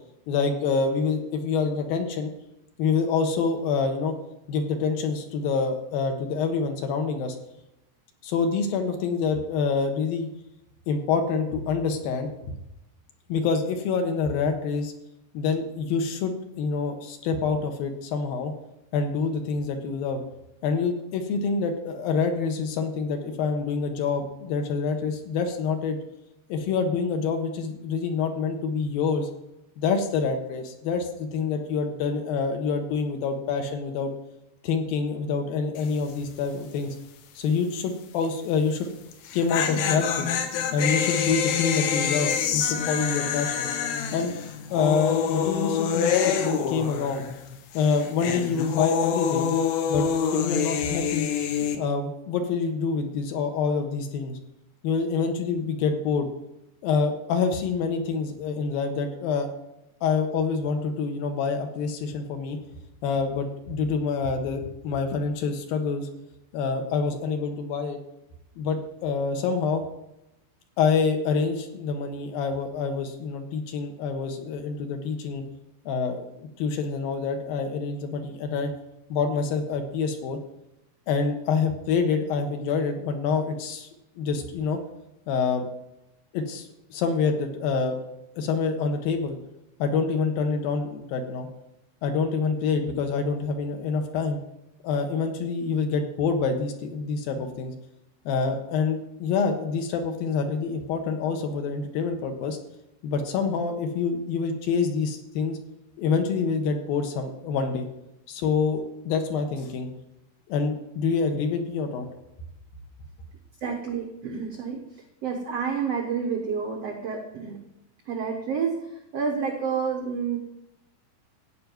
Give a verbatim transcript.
Like uh, we will, if we are in attention, we will also uh, you know give the tensions to the uh, to the everyone surrounding us. So these kind of things are uh, really important to understand, because if you are in a rat race, then you should you know step out of it somehow and do the things that you love. And you, if you think that a rat race is something that if I am doing a job that's a rat race, that's not it. If you are doing a job which is really not meant to be yours, that's the rat race. That's the thing that you are done uh, you are doing without passion, without thinking, without any, any of these type of things. So you should also uh, you should came out of that thing, and you should do the thing that you love. You should follow your passion. And uh, motivation came along. Uh, one day you will buy everything, but if you're not happy, uh, what will you do with this all, all of these things? You will eventually be get bored. Uh, I have seen many things uh, in life that uh, I always wanted to, you know, buy a PlayStation for me, uh, but due to my uh, the my financial struggles, uh, I was unable to buy it. But uh, somehow I arranged the money. I wa- I was you know teaching. I was uh, into the teaching, uh, tuitions and all that. I arranged the money and I bought myself a P S four, and I have played it. I have enjoyed it. But now it's just you know uh, it's somewhere that uh, somewhere on the table. I don't even turn it on right now. I don't even play it because I don't have en- enough time. Uh, eventually, you will get bored by these thi- these type of things, uh, and yeah, these type of things are really important also for the entertainment purpose. But somehow, if you you will chase these things, eventually you will get bored some one day. So that's my thinking. And do you agree with me or not? Exactly. Sorry. Yes, I am agree with you that uh, rat race is like a mm,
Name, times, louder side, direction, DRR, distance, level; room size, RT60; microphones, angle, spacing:
voice 1, 0.3-2.3 2.8-4.1 4.5-7.4 8.2-10.3 10.9-12.5 13.3-14.9 15.3-18.5 18.9-20.2 20.6-26.0 26.5-29.3 29.8-34.1 34.6-37.0 37.4-38.9 39.3-40.3 40.7-43.7 44.1-44.4 44.7-47.2 47.7-49.5 49.9-50.0 50.3-51.3 51.7-54.4 54.8-56.3 56.8-59.5 60.0-62.6 63.0-66.1 66.5-68.0 68.6-69.8 70.8-75.4 75.9-78.7 79.1-80.4 81.1-83.9 84.2-84.8 85.3-85.6 86.3-88.0 88.3-89.4 89.8-91.5 92.0-94.4 94.8-97.7 98.3-102.6 103.0-105.6 106.0-107.9 108.3-109.9 110.5-112.1, left 5 dB, 70° left, 5 dB, 2.8 m, -26 dB
sound 1, 35.8-36.1 36.4-36.5 39.1-47.5 47.7-51.8, left 7 dB, 90° left, 3.3 m, -26 dB
voice 2, 113.6-114.8 115.2-117.6 118.1-120.4, right 6 dB, 75° right, 3 dB, 1.4 m, -29 dB
14.5 x 5.4 x 9.3 m, 0.88 s
omnidirectional pair, 4.7 m